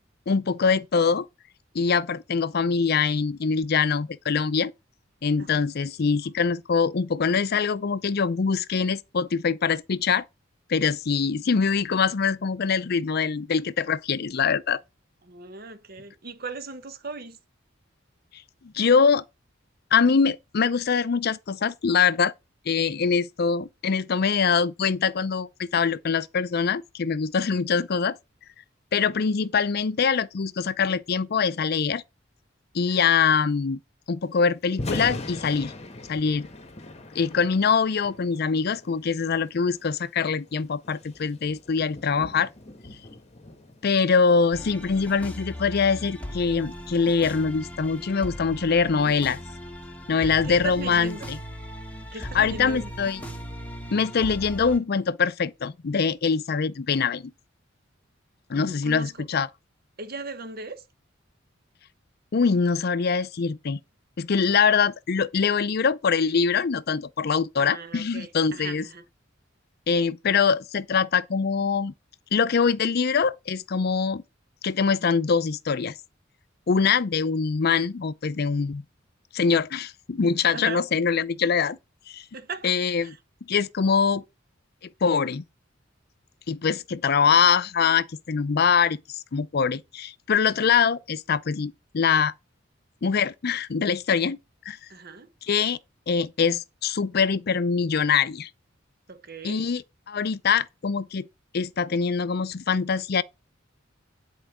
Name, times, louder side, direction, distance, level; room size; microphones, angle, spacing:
voice 1, 0.3-1.3 1.7-4.7 5.2-10.2 10.7-14.8 18.7-19.2 19.9-22.3 22.7-28.2 28.9-32.0 32.7-33.8 34.1-35.7 36.1-36.5 37.2-42.5 43.8-49.4 50.1-51.4 52.3-53.2 53.9-57.3 58.5-59.5 62.3-63.8 64.2-68.8 69.9-71.9 72.3-74.2 74.6-75.9 76.7-78.8 79.3-81.8 82.1-82.2 82.6-83.1 83.5-84.2 85.0-85.4 86.5-92.3 93.0-94.4 94.7-94.8 95.4-95.8 96.1-98.5 99.4-101.3 101.5-103.2, left 5 dB, 55° left, 0.5 m, -23 dB
voice 2, 15.2-17.4 32.9-33.0 50.1-51.3 52.1-52.9 58.5-59.3 60.0-60.8 67.6-69.0 80.5-80.8 82.3-82.7 83.0-83.2 94.9-95.3 99.1-99.7, right 3 dB, 50° right, 1.1 m, -38 dB
Thunder, 34.6-48.8, left 2 dB, 35° left, 1.4 m, -41 dB
sound 1, 44.5-54.8, equal, 10° left, 1.9 m, -38 dB
10.0 x 4.5 x 6.0 m
head